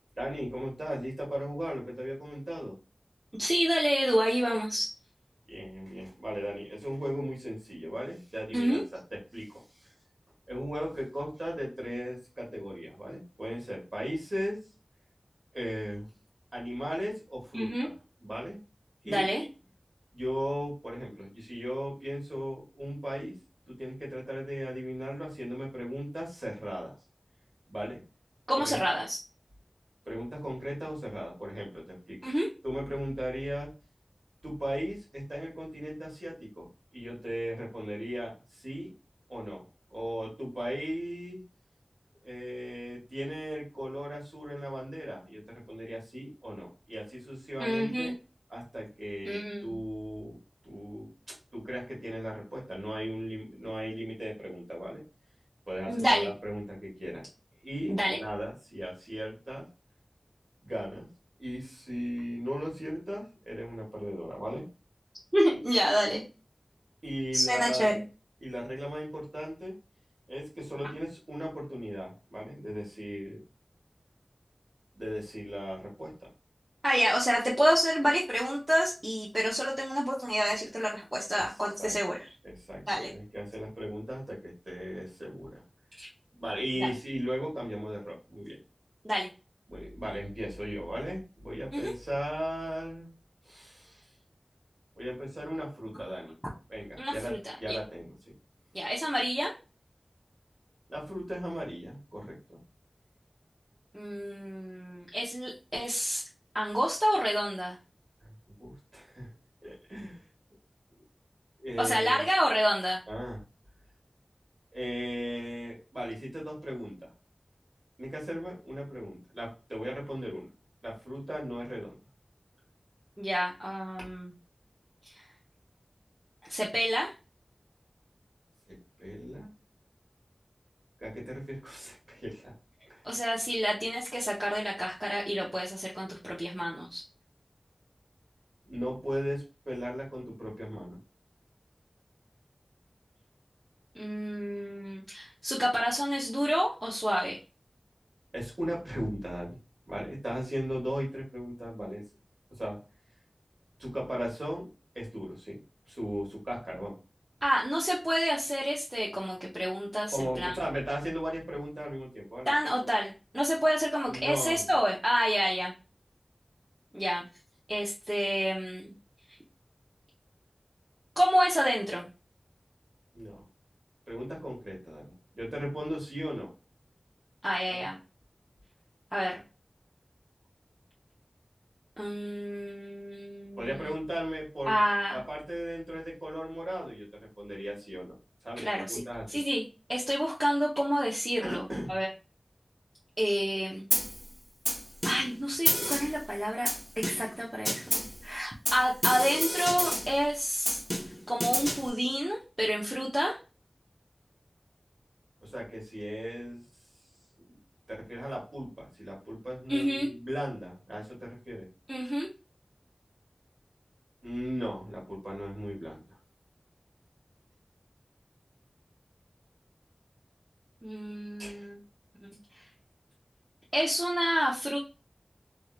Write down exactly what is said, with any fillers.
Dani, ¿cómo estás? ¿Lista para jugar lo que te había comentado? Sí, dale, Edu, ahí vamos. Bien, bien. Vale, Dani, es un juego muy sencillo, ¿vale? De Ujú. adivinanzas, te explico. Es un juego que consta de tres categorías, ¿vale? Pueden ser países, eh, animales o frutas, Ujú. ¿vale? Y Dale. yo, por ejemplo, y si yo pienso un país, tú tienes que tratar de adivinarlo haciéndome preguntas cerradas, ¿vale? Por ¿Cómo ejemplo, cerradas? preguntas concretas o cerradas. Por ejemplo, te explico. Ujú. Tú me preguntarías, ¿tu país está en el continente asiático? Y yo te respondería sí o no. O tu país eh, tiene el color azul en la bandera. Y yo te respondería sí o no. Y así Ujú. sucesivamente hasta que Mm. tú, tú, tú creas que tienes la respuesta. No hay, un, lim- no hay límite de preguntas, ¿vale? Puedes hacer todas las Dale, preguntas que quieras. Y dale. nada, si aciertas, ganas. Y si no lo aciertas, eres una perdedora, ¿vale? Ya, dale. Y Suena la, chévere. y la regla más importante es que solo tienes una oportunidad, ¿vale? De decir, de decir la respuesta. Ah, ya, o sea, te puedo hacer varias preguntas, y, pero solo tengo una oportunidad de decirte la respuesta cuando esté Exacto, segura. exacto. Dale, Tienes que hacer las preguntas hasta que estés segura. Vale, y dale, si luego cambiamos de rol. Muy bien. dale. Muy bien. Vale, empiezo yo, ¿vale? Voy a Ujú. pensar. Voy a pensar una fruta, Dani. Venga, Una ya la, fruta, ya ya. la tengo, sí. Ya, ¿es amarilla? La fruta es amarilla, correcto. Mm, ¿es, es angosta o redonda? Gusta. O sea, Eh, ¿larga o redonda? ah, eh, vale, hiciste dos preguntas. Tienes que hacerme una pregunta. La- te voy a responder una. La fruta no es redonda. Ya. am, ¿se pela? ¿Se pela? ¿A qué te refieres con se pela? O sea, si la tienes que sacar de la cáscara y lo puedes hacer con tus propias manos. No puedes pelarla con tus propias manos. Mm, ¿su caparazón es duro o suave? Es una pregunta, Dani. ¿Vale? Estás haciendo dos y tres preguntas, ¿vale? O sea, su caparazón es duro, sí. Su, su cáscara, vamos. Ah, no se puede hacer este como que preguntas en Como, o sea, plan me estás haciendo varias preguntas al mismo tiempo, ¿vale? tan o tal. No se puede hacer como que ¿es No, esto no. o es? Ah, ya, ya, ya. Este, mm, ¿cómo es adentro? No. Preguntas concretas, Dani. Yo te respondo sí o no. Ah, ya, ya. A ver. Podría Mm, preguntarme por la ah, parte de dentro es de color morado y yo te respondería sí o no. ¿Sabes? claro, sí. Preguntas Sí, así. sí. Estoy buscando cómo decirlo. A ver. Eh, Ay, no sé cuál es la palabra exacta para eso. A- adentro es como un pudín, pero en fruta. O sea que si es. Te refieres a la pulpa. Si la pulpa es muy Ujú, blanda, ¿a eso te refieres? ujú. No, la pulpa no es muy blanda. Mm, es una fruta.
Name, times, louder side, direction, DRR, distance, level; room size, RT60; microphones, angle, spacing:
voice 1, 0.2-2.7 5.5-9.6 10.5-14.6 15.5-16.1 16.5-17.9 18.2-18.6 19.0-19.3 20.1-23.3 23.7-26.9 27.7-28.0 28.6-28.8 30.0-32.2 32.6-33.7 34.4-38.9 39.3-39.6 39.9-41.4 42.2-48.1 48.5-50.4 50.6-55.0 55.7-57.3 57.6-59.7 60.6-61.1 61.4-64.6 65.5-65.6 67.0-67.9 68.4-69.8 70.3-73.4 75.0-76.3 81.8-81.9 82.4-85.6 86.4-88.6 89.7-93.2 93.4-94.0 94.9-96.4 96.7-98.1 100.9-102.6 108.2-109.3 109.6-110.2 110.9-111.0 111.6-112.2 113.1-113.4 114.7-117.1 118.0-120.5 120.8-121.9 128.7-129.5 131.0-132.5 132.9-133.0 138.6-141.0 148.3-149.6 149.9-152.0 152.5-152.8 153.8-154.7 154.9-155.6 155.9-156.9 160.1-162.5 164.0-164.7 173.1-173.4 174.1-176.5 177.7-177.9 183.6-184.8 185.1-188.1 188.4-189.4 191.4-192.0 205.4-206.6 207.5-207.6 207.9-211.7 214.2-216.1 221.4-221.6, equal, 65° right, -3 dB, 1.6 m, -37 dB
voice 2, 3.4-4.9 8.5-8.8 17.5-17.9 19.1-19.5 28.5-29.2 32.2-32.5 47.6-48.1 49.2-49.8 55.9-56.3 57.9-58.2 65.3-66.2 67.3-67.9 76.8-82.2 82.8-83.1 86.0-86.1 86.8-86.9 89.0-89.3 91.7-91.9 97.0-97.4 98.7-99.5 103.9-106.2 106.5-107.8 111.8-113.0 123.2-124.3 125.0-125.1 126.4-127.1 133.0-137.0 143.9-147.4 157.4-160.5 162.5-165.7 166.9-167.3 167.7-168.9 171.2-172.1 177.4-178.0 179.1-179.4 182.0-183.9 184.7-185.2 188.6-189.0 189.3-189.6 189.9-191.6 191.9-192.1 193.2-193.9 195.0-196.7 197.1-200.8 201.3-203.4 209.7-210.1 211.9-212.3 220.8-221.8 222.2-222.3 222.5-222.6 223.7-224.8, equal, 25° right, -5 dB, 0.8 m, -29 dB
Snare drum, 193.9-194.2 194.7-195.4 195.7-196.2 196.7-197.4 197.7-198.2 198.7-200.2 200.7-201.9, equal, 5° left, 0.9 m, -30 dB
3.1 x 2.7 x 2.3 m, 0.31 s
wide cardioid pair, 55°, 0 cm